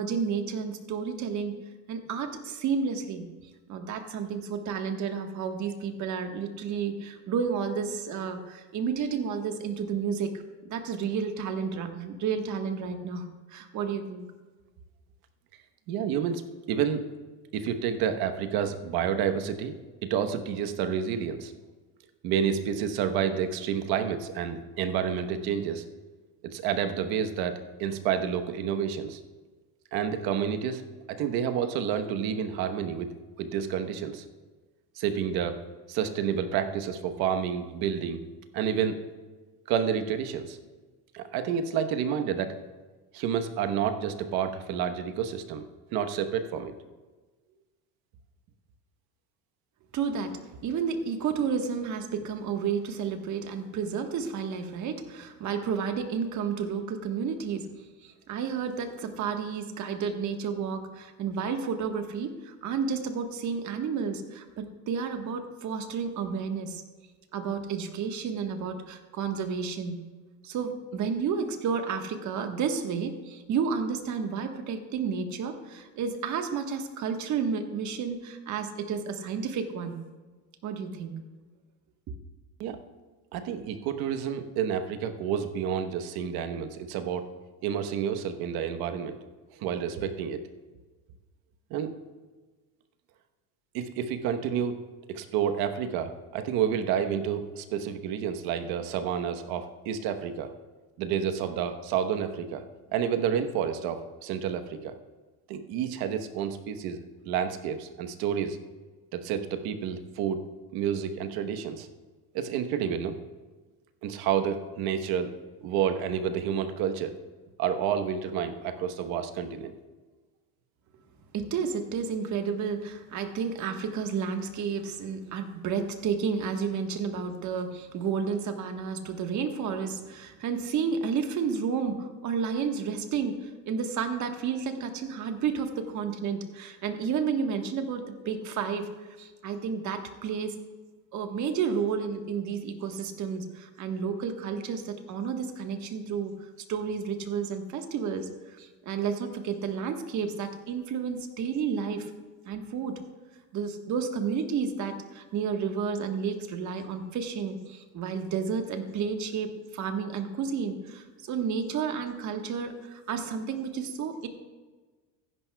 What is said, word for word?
merging nature and storytelling and art seamlessly. Now that's something so talented of how these people are literally doing all this, uh, imitating all this into the music. That's real talent, ri- real talent right now. What do you think? Yeah, humans, even if you take the Africa's biodiversity, it also teaches the resilience. Many species survive the extreme climates and environmental changes. It's adapt the ways that inspire the local innovations. And the communities, I think they have also learned to live in harmony with, with these conditions, shaping the sustainable practices for farming, building, and even culinary traditions. I think it's like a reminder that humans are not just a part of a larger ecosystem, not separate from it. True that. Even the ecotourism has become a way to celebrate and preserve this wildlife, right? While providing income to local communities. I heard that safaris, guided nature walk, and wild photography aren't just about seeing animals, but they are about fostering awareness, about education, and about conservation. So, when you explore Africa this way, you understand why protecting nature is as much as cultural mi- mission as it is a scientific one. What do you think? Yeah, I think ecotourism in Africa goes beyond just seeing the animals. It's about immersing yourself in the environment while respecting it. And if, if we continue to explore Africa, I think we will dive into specific regions like the savannas of East Africa, the deserts of the Southern Africa, and even the rainforest of Central Africa. I think each has its own species, landscapes, and stories that shapes the people, food, music, and traditions. It's incredible, no? It's how the natural world and even the human culture are all intertwined across the vast continent. It is, it is incredible. I think Africa's landscapes mm, are breathtaking, as you mentioned about the golden savannas to the rainforests, and seeing elephants roam or lions resting in the sun that feels like touching heartbeat of the continent. And even when you mentioned about the big five, I think that plays a major role in, in these ecosystems and local cultures that honor this connection through stories, rituals, and festivals. And let's not forget the landscapes that influence daily life and food. Those, those communities that near rivers and lakes rely on fishing, while deserts and plains shape farming and cuisine. So, nature and culture are something which is so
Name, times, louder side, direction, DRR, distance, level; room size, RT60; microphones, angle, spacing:
voice 1, 0.0-1.5 1.9-3.3 3.7-14.3 49.9-57.7 58.0-66.8 67.3-70.0 70.4-79.9 80.6-81.1 121.3-138.9 139.2-140.6 141.1-146.3 146.7-152.1 152.4-153.0 153.5-164.3, right 6 dB, 45° right, 5 dB, 1.3 m, -31 dB
voice 2, 15.9-16.4 16.7-17.0 17.5-19.8 20.0-21.5 22.2-25.8 26.4-29.2 29.9-30.8 31.1-33.1 33.4-34.2 35.0-35.6 35.9-38.2 38.5-39.0 39.7-40.6 41.1-42.6 43.1-46.7 82.6-82.8 83.3-87.3 87.6-89.2 89.5-90.4 91.7-91.9 93.7-94.8 95.1-100.5 101.0-102.6 102.9-104.9 105.5-107.0 107.2-108.6 109.1-110.4 110.7-111.9 112.3-113.2 114.0-115.3 115.6-117.2 117.6-119.7, right 8 dB, 60° right, 7 dB, 1.1 m, -29 dB
15.0 x 11.0 x 2.3 m, 1.3 s
supercardioid pair, 125°, 41 cm